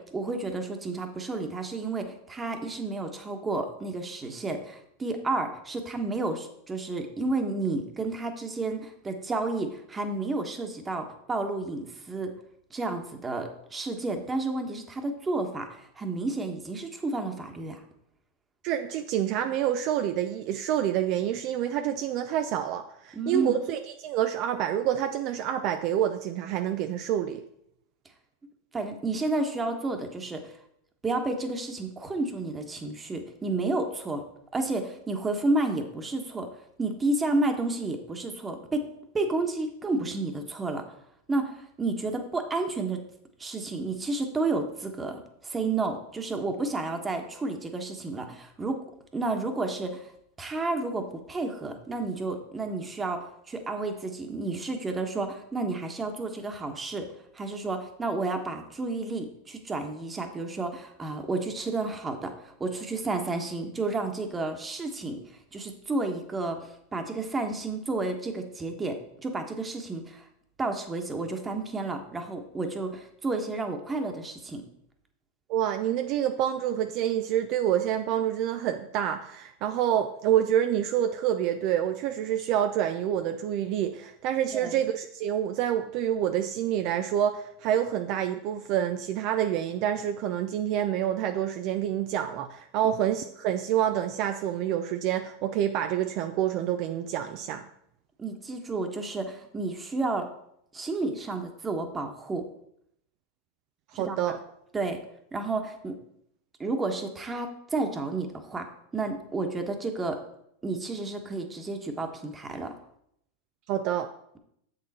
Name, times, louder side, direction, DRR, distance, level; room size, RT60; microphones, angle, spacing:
voice 1, 0.0-12.3 12.7-17.8 23.1-23.6 28.7-30.5 31.0-34.2 34.5-36.5 36.8-38.8 39.1-40.8 41.3-43.0 43.4-48.8 49.1-50.1 50.4-57.1 57.3-65.2 65.5-70.2 70.6-74.6 84.5-84.8 92.8-92.9 98.2-100.3 100.7-102.4 103.9-104.2 104.7-105.0 105.3-106.0 106.6-110.2 110.6-112.7, right 2 dB, 20° right, 5 dB, 1.3 m, -31 dB
voice 2, 18.6-27.4 75.5-97.7 103.9-104.4 113.7-114.1, right 10 dB, 55° right, 7 dB, 0.5 m, -27 dB
7.3 x 6.6 x 4.3 m, 0.74 s
hypercardioid pair, 100°, 0 cm